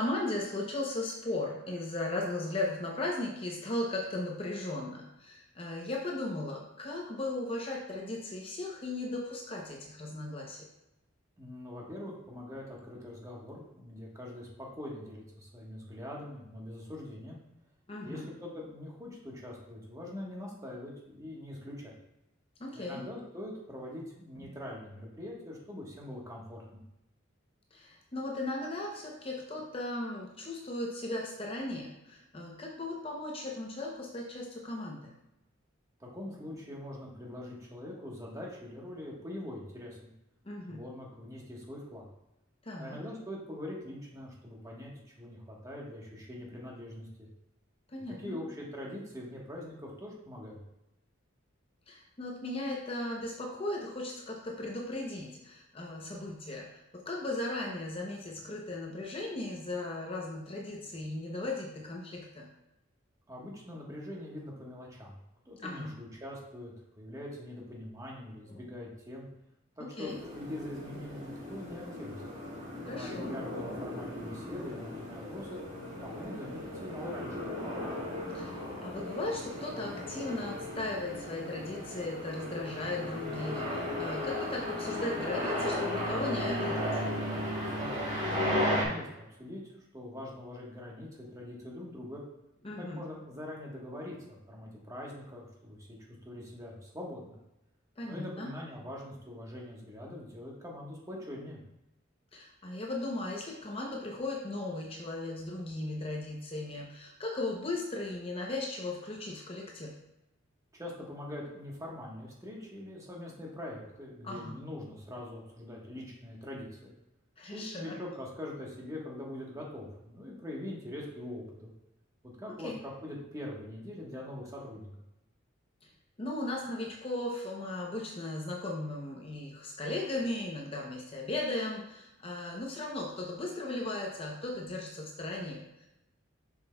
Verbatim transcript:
В команде случился спор из-за разных взглядов на праздники и стало как-то напряженно. Э, Я подумала, как бы уважать традиции всех и не допускать этих разногласий. Ну, во-первых, помогает открытый разговор, где каждый спокойно делится своими взглядами, но без осуждения. Если Мгм. кто-то не хочет участвовать, важно не настаивать и не исключать. Окей. Иногда стоит проводить нейтральные мероприятия, чтобы всем было комфортно. Но вот иногда все-таки кто-то чувствует себя в стороне. Э, Как бы вот помочь этому человеку стать частью команды? В таком случае можно предложить человеку задачи или роли по его интересам, чтобы Мгм. он мог внести свой вклад. А иногда Так, стоит поговорить лично, чтобы понять, чего не хватает для ощущения принадлежности. Такие понятно. общие традиции вне праздников тоже помогают. Но вот меня это беспокоит, и хочется как-то предупредить э, события. Вот как бы заранее заметить скрытое напряжение из-за разных традиций и не доводить до конфликта? А обычно напряжение видно по мелочам. Кто-то Ага, меньше участвует, появляется недопонимание или избегает тем. Так что окей, следи за изменениями в тоне и активности. А хорошо. регулярные формальные беседы и анонимные опросы помогут заметить сигналы раньше. А вот бывает, что кто-то активно отстаивает свои традиции, это раздражает других. Э, Как вот так обсуждать границы, чтобы никого не обидеть? Иногда полезно обсудить, что важно уважать границы и традиции друг друга. Так Мгм. можно заранее договориться о формате праздника, чтобы все чувствовали себя свободно. Ну и Понятно. напоминание о важности уважения взглядов делает команду сплоченнее. А я вот думаю, а если в команду приходит новый человек с другими традициями, как его быстро и ненавязчиво включить в коллектив? Часто помогают неформальные встречи или совместные проекты, где Ага, не нужно сразу обсуждать личные традиции. Пусть хорошо. новичок расскажет о себе, когда будет готов, ну и прояви интерес к его опыту. Вот как у вас Окей. проходят первые недели для новых сотрудников? Ну, у нас новичков мы обычно знакомим их с коллегами, иногда вместе обедаем. А, Но все равно кто-то быстро выливается, а кто-то держится в стороне.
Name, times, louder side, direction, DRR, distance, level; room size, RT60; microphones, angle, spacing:
voice 1, 0.0-10.7 17.9-18.3 22.6-23.0 27.7-35.1 40.5-40.8 42.6-43.0 47.9-48.4 51.9-62.5 65.6-65.9 68.5-68.6 69.8-70.2 72.9-73.3 76.0-76.1 78.3-86.9 92.6-93.0 98.0-98.5 102.3-109.9 114.2-114.6 117.4-118.0 122.6-122.8 126.2-135.9, left 2 dB, 30° left, 0 dB, 0.7 m, -37 dB
voice 2, 11.4-17.4 18.0-21.9 22.7-26.8 36.0-40.1 40.7-42.1 42.8-47.3 48.1-50.6 63.3-65.2 65.4-69.3 69.8-72.2 72.9-75.6 76.0-77.5 87.7-92.2 92.8-96.0 96.2-97.4 98.0-101.6 110.7-116.9 117.5-121.7 122.4-124.9, left 1 dB, 15° right, -3 dB, 1.2 m, -43 dB
sound 1, 70.1-88.9, left 1 dB, 35° right, 2.1 m, -35 dB
7.0 x 6.0 x 2.3 m, 0.89 s
head